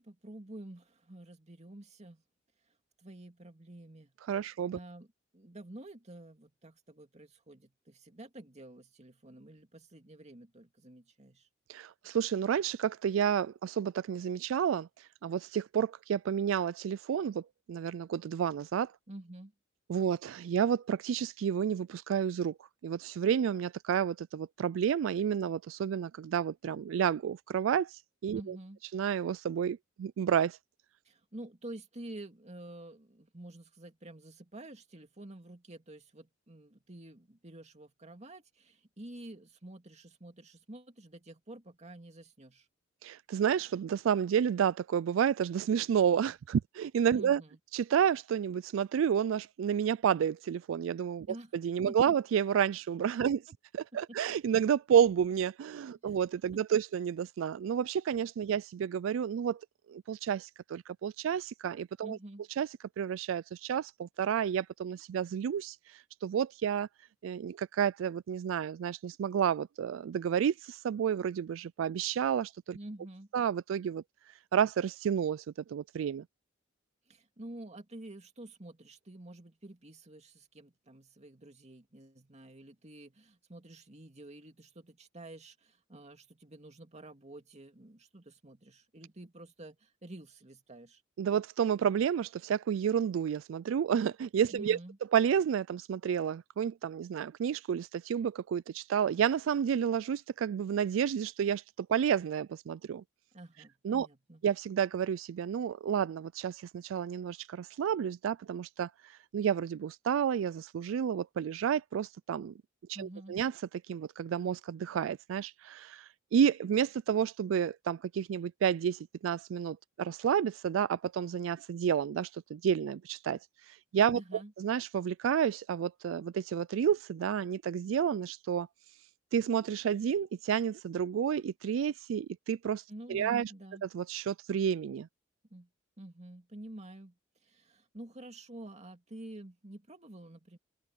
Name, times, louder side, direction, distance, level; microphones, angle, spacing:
voice 1, 0.0-2.2 3.0-5.1 5.3-11.5 19.1-19.5 28.3-28.8 31.0-42.7 47.1-47.6 51.3-51.5 51.9-52.1 53.2-53.3 53.9-54.2 56.0-56.1 62.0-62.5 72.7-73.3 77.1-91.0 94.5-95.0 103.3-104.4 112.9-113.4 124.1-124.5 132.9-133.8 135.5-135.7 136.0-137.2 137.4-140.6, right 1 dB, 35° right, 2.4 m, -49 dB
voice 2, 4.3-4.8 11.7-18.9 19.9-22.5 22.8-28.6 28.9-30.6 43.0-47.4 47.7-51.3 51.5-53.4 53.9-59.6 59.9-62.2 62.6-62.7 63.0-66.9 67.2-72.8 73.3-74.0 74.5-76.2 91.2-94.8 95.1-103.0 103.8-104.1 104.4-112.5 113.0-113.5 113.9-123.4 123.7-124.2 124.6-128.7 129.3-132.8 133.1-133.5 133.8-135.1, right 8 dB, 85° right, 0.3 m, -30 dB
head